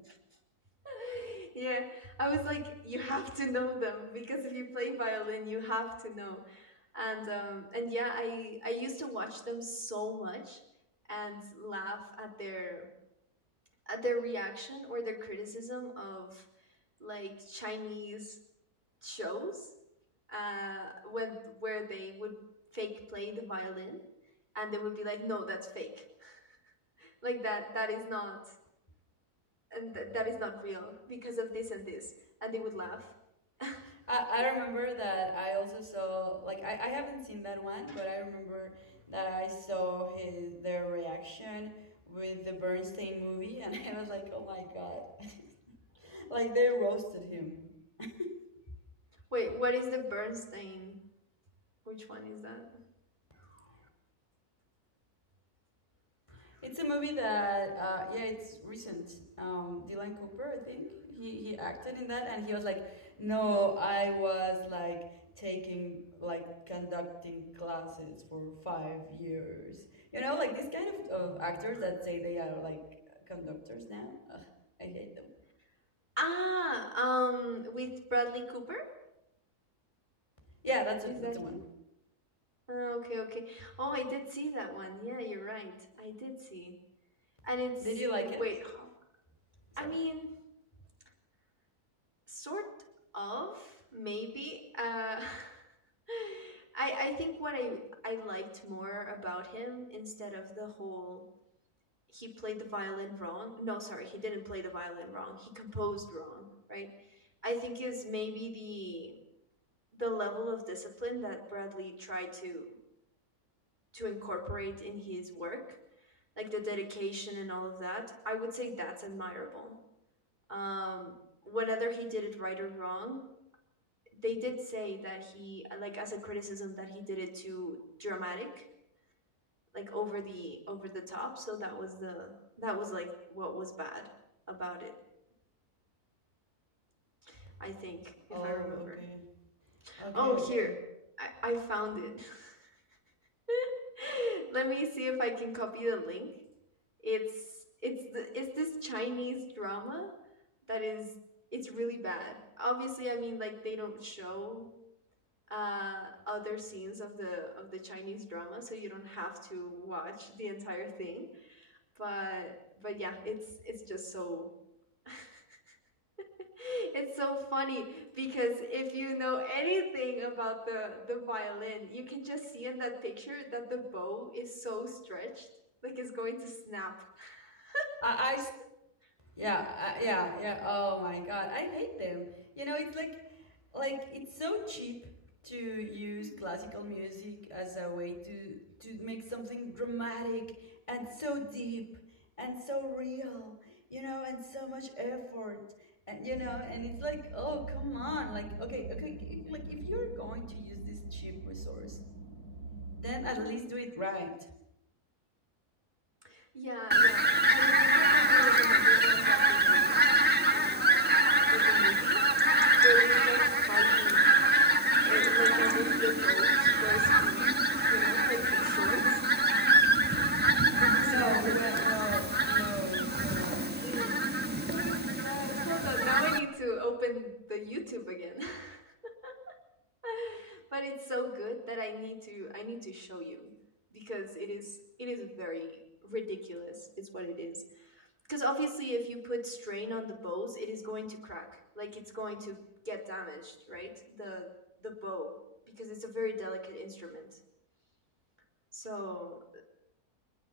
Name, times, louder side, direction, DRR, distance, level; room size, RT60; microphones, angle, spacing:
voice 1, 0.8-10.6 11.1-12.9 13.9-16.4 17.0-18.4 19.0-19.7 20.3-22.4 22.7-24.0 24.5-26.6 27.0-28.4 29.7-32.1 32.4-33.1 33.6-33.9 37.9-38.0 49.3-51.0 51.9-52.7 63.4-63.6 76.2-78.9 81.1-81.6 82.7-86.7 87.4-87.9 88.2-88.9 89.8-90.3 92.3-92.7 93.1-95.7 96.1-101.2 102.1-106.9 107.4-109.2 110.0-112.8 113.9-115.8 116.4-119.8 120.5-121.1 121.4-123.3 124.1-128.7 129.7-134.1 134.5-134.9 137.2-139.0 139.8-140.7 141.2-142.7 143.5-146.3 147.0-147.5 147.8-150.1 150.7-151.2 151.5-154.7 155.5-162.5 162.8-164.5 165.1-165.8 166.2-166.3 166.6-175.5 175.8-178.0 186.2-186.4 203.4-203.7 206.2-210.2 210.5-211.2 211.5-214.3 215.0-217.6 217.9-219.2 220.8-221.9 223.8-224.4 224.7-229.6 230.0-233.5 233.9-235.8 236.0-244.5 244.8-245.4 245.7-247.4 248.7-249.6, equal, 30° right, 3 dB, 4.3 m, -37 dB
voice 2, 34.1-45.4 46.0-47.7 48.0-48.3 53.4-53.6 56.3-72.8 73.3-74.5 74.8-75.3 80.6-81.6 87.8-88.4 89.8-89.9 138.3-139.2 140.0-140.7 178.0-178.5 179.4-185.0 185.4-191.8 192.4-195.6 196.1-202.0 203.0-204.3 221.0-223.7, equal, 20° left, 4 dB, 3.6 m, -36 dB
sound 1, 196.3-203.3, right 3 dB, 80° right, 3.3 m, -42 dB
Fowl, 206.9-226.4, right 1 dB, 5° right, 1.2 m, -25 dB
26.5 x 20.5 x 7.5 m, 0.83 s
omnidirectional pair, 1.6 m